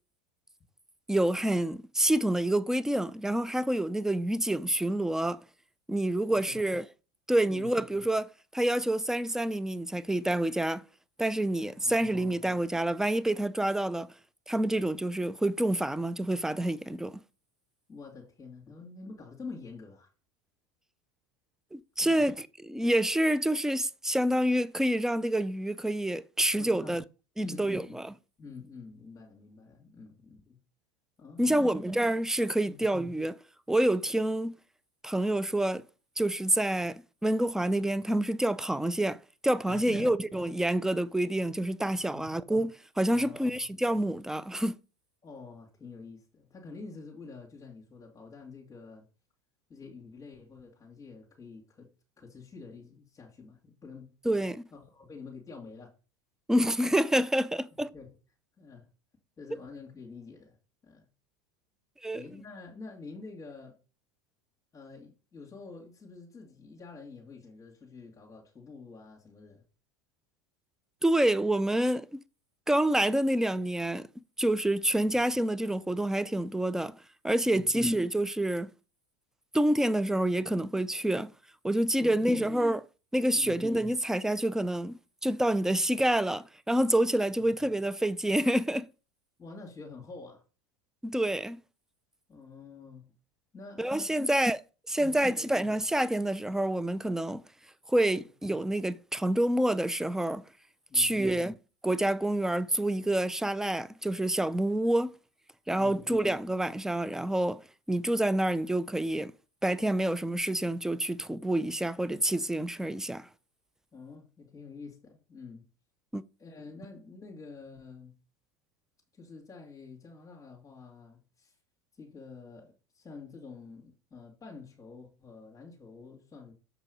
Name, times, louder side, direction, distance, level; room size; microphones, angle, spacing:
voice 1, 1.1-5.4 5.9-6.8 7.3-10.8 11.2-14.1 14.5-17.2 21.7-27.0 27.4-28.1 31.4-33.4 33.7-34.5 35.0-35.8 36.2-44.7 54.3-54.6 56.5-57.9 62.0-62.2 71.0-72.2 72.7-74.1 74.4-77.0 77.2-78.7 79.5-81.3 81.6-82.8 83.1-88.9 91.0-91.6 93.8-94.6 94.9-97.4 97.9-100.4 100.9-101.5 101.8-105.1 105.7-107.6 107.9-109.3 109.6-113.3 116.1-116.2, right 1 dB, 5° right, 0.5 m, -28 dB
voice 2, 6.3-6.6 7.5-8.0 11.7-12.3 17.9-20.1 22.0-22.3 26.6-26.9 27.4-28.0 28.4-30.6 31.2-31.8 32.7-32.9 39.7-40.1 42.0-42.3 43.1-43.6 45.2-49.1 49.7-51.9 52.2-54.1 54.7-55.9 57.9-58.2 58.6-58.9 59.4-60.6 60.8-61.1 62.1-63.8 64.7-69.6 77.4-77.7 82.0-82.5 83.3-83.7 87.4-87.5 89.4-90.4 92.3-93.1 93.5-93.8 94.2-94.3 95.0-95.4 98.2-98.3 100.9-101.4 105.7-106.1 113.9-115.7 116.4-118.1 119.1-121.5 121.9-126.5, left 4 dB, 25° left, 2.5 m, -47 dB
7.1 x 5.4 x 5.4 m
supercardioid pair, 105°, 15 cm